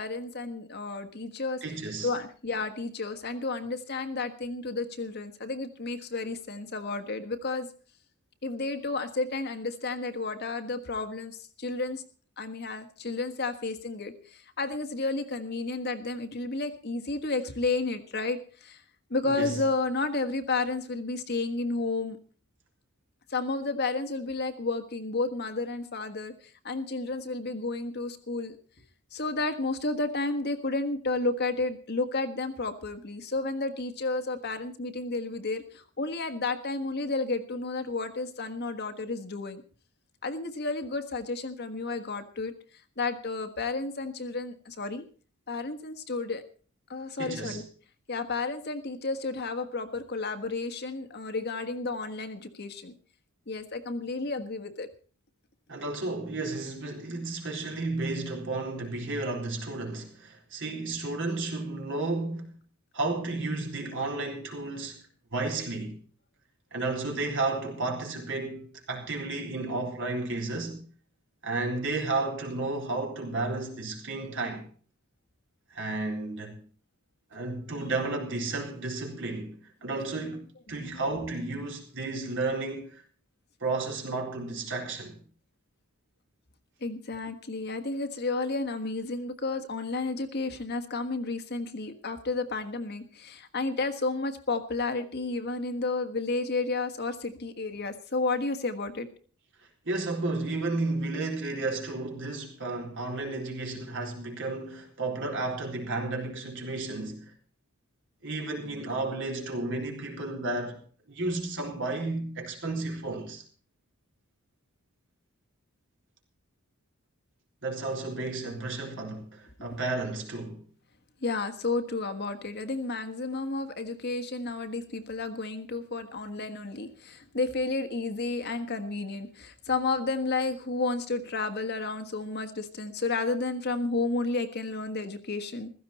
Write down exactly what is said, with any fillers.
parents and uh, teachers to Teachers. yeah teachers and to understand that thing to the children. I think it makes very sense about it because if they to sit and understand that what are the problems children's I mean have, children's are facing it. I think it's really convenient that them it will be like easy to explain it, right? Because Yes. uh, not every parents will be staying in home. Some of the parents will be like working, both mother and father, and children will be going to school, so that most of the time they couldn't uh, look at it look at them properly. So when the teachers or parents meeting they'll be there, only at that time only they'll get to know that what his son or daughter is doing. I think it's really good suggestion from you I got to it, that uh, parents and children sorry parents and student uh, sorry sorry Teachers. yeah, parents and teachers should have a proper collaboration uh, regarding the online education. Yes, I completely agree with it. And also, yes, it's spe- it's especially based upon the behavior of the students. See, students should know how to use the online tools wisely, and also they have to participate actively in offline cases, and they have to know how to balance the screen time and, and to develop the self discipline, and also to how to use this learning process not to distraction. Exactly. I think it's really an amazing because online education has come in recently after the pandemic, and it has so much popularity even in the village areas or city areas. So what do you say about it? Yes, of course. Even in village areas too, this um, online education has become popular after the pandemic situations. Even in our village too, many people were used some buy expensive phones. That's also makes a pressure for the uh, parents too. Yeah, so true about it. I think maximum of education nowadays people are going to for online only. They feel it easy and convenient. Some of them like who wants to travel around so much distance. So rather than from home only I can learn the education.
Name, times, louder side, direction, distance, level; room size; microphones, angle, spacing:
voice 1, 0.0-1.6 2.0-7.7 8.4-12.0 12.4-18.8 19.1-22.2 23.3-28.6 29.1-39.6 40.2-42.5 43.0-45.0 45.5-46.4 46.9-47.6 48.1-52.9 53.5-54.9 80.7-81.0 86.8-99.1 119.6-119.7 121.2-135.7, left 3 dB, 45° left, 1.5 m, -32 dB
voice 2, 1.6-2.1 19.2-19.6 47.2-47.6 55.7-62.5 62.9-65.0 65.3-66.0 66.7-70.8 71.4-74.7 75.7-76.6 77.3-83.0 83.6-85.2 99.8-107.3 108.2-110.8 111.1-113.4 117.6-120.6, right 2 dB, 55° right, 4.1 m, -32 dB
15.5 x 14.0 x 4.2 m
head